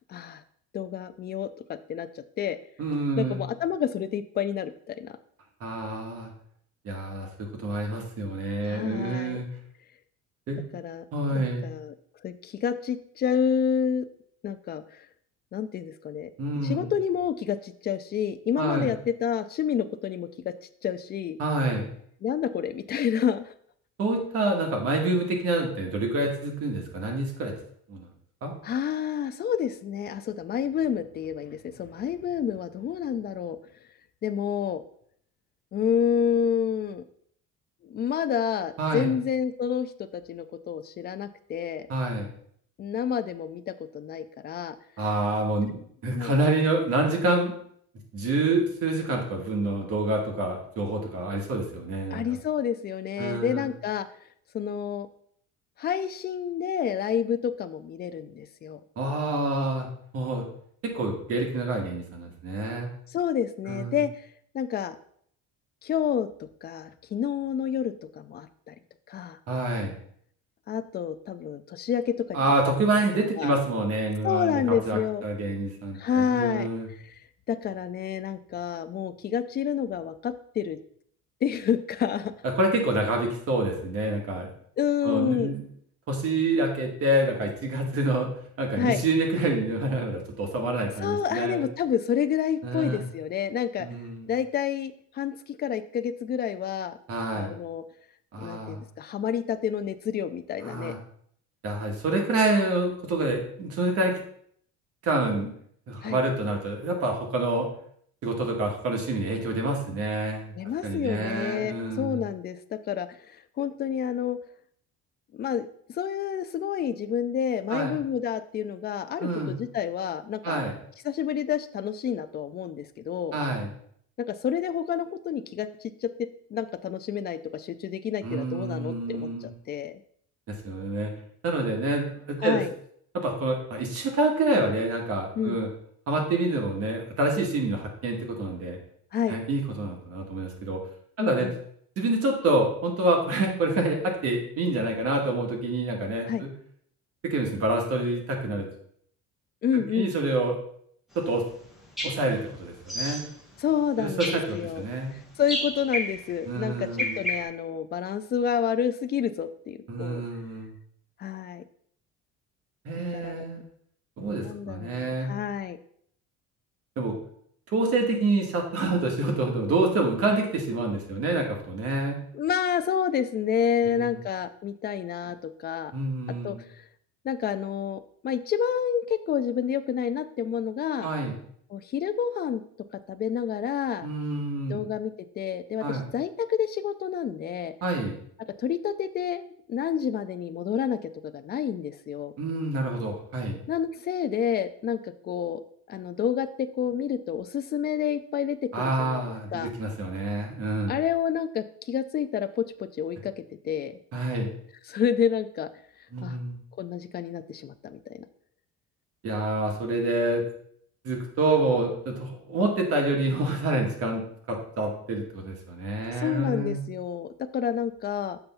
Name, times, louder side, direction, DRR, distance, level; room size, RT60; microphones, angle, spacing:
voice 1, 0.1-0.4 0.7-1.5 1.9-2.6 3.2-5.2 8.7-9.4 10.7-11.0 11.3-11.9 12.2-14.1 14.4-15.1 15.5-16.3 16.6-20.5 20.8-21.4 22.2-23.5 28.6-33.6 34.2-34.8 35.7-37.0 37.8-41.9 42.8-44.7 46.1-46.3 52.1-54.1 54.5-55.1 55.8-58.8 63.1-64.3 64.5-65.0 65.8-68.7 69.1-69.4 70.7-72.4 73.4-73.6 74.2-75.2 75.9-76.7 77.5-80.8 81.4-82.3 84.8-85.5 88.8-89.0 91.0-93.9 94.3-97.0 97.3-97.8 98.4-100.9 106.0-106.2 110.6-114.4 115.3-120.6 121.0-123.4 124.3-126.1 126.5-129.9 132.4-132.7 135.4-135.6 139.1-139.4 141.2-141.5 146.3-146.4 149.6-150.2 153.6-154.8 155.1-160.2 161.2-161.6 163.1-163.4 164.4-165.8 172.3-175.9 176.4-176.9 177.2-181.1 181.7-182.6 183.1-184.1 184.7-187.7 188.6-192.3 193.7-195.6 195.9-199.2 199.5-199.7 200.9-203.3 203.6-204.0 204.9-205.7 206.2-206.4 206.8-208.0 216.2-218.4, left 8 dB, 35° left, 12 dB, 0.4 m, -29 dB
voice 2, 2.8-3.4 5.6-6.3 6.8-9.5 10.5-10.6 11.1-11.6 16.4-16.9 18.6-18.9 21.4-21.9 24.0-27.5 27.9-28.1 28.4-28.5 38.8-39.1 41.9-42.3 45.0-47.5 48.1-52.2 53.2-53.7 59.0-59.9 60.1-60.5 60.8-62.9 63.7-64.0 69.5-69.9 72.3-76.9 82.6-84.5 85.0-85.6 86.1-88.3 88.6-91.6 92.6-93.0 93.8-94.3 97.1-97.5 98.3-98.8 100.6-101.0 101.6-104.1 105.0-105.5 105.9-107.7 108.2-110.5 110.8-112.2 117.7-117.9 119.2-119.5 120.4-120.7 123.3-123.7 128.2-129.5 130.5-131.1 131.4-132.6 133.1-135.7 136.1-138.8 139.3-140.8 141.2-141.5 142.0-146.5 147.2-148.7 149.7-150.5 151.1-151.4 152.0-153.2 154.0-155.1 156.5-157.2 159.9-160.7 162.8-163.6 164.2-165.3 167.0-167.2 167.7-172.1 173.8-174.2 175.9-176.6 181.0-181.3 184.0-184.8 185.8-186.0 187.8-188.1 192.4-193.6 198.7-201.0 204.1-204.5 206.1-206.6 209.2-210.4 211.0-216.8, right 2 dB, 50° right, 2 dB, 1.6 m, -27 dB
sound 1, 151.7-151.8 152.0-152.4 152.7-153.4 154.2-154.6 155.5-156.3 156.9-157.4, left 1 dB, ahead, 1.5 m, -30 dB
6.9 x 3.4 x 5.5 m, 0.64 s
cardioid pair, 135°, 31 cm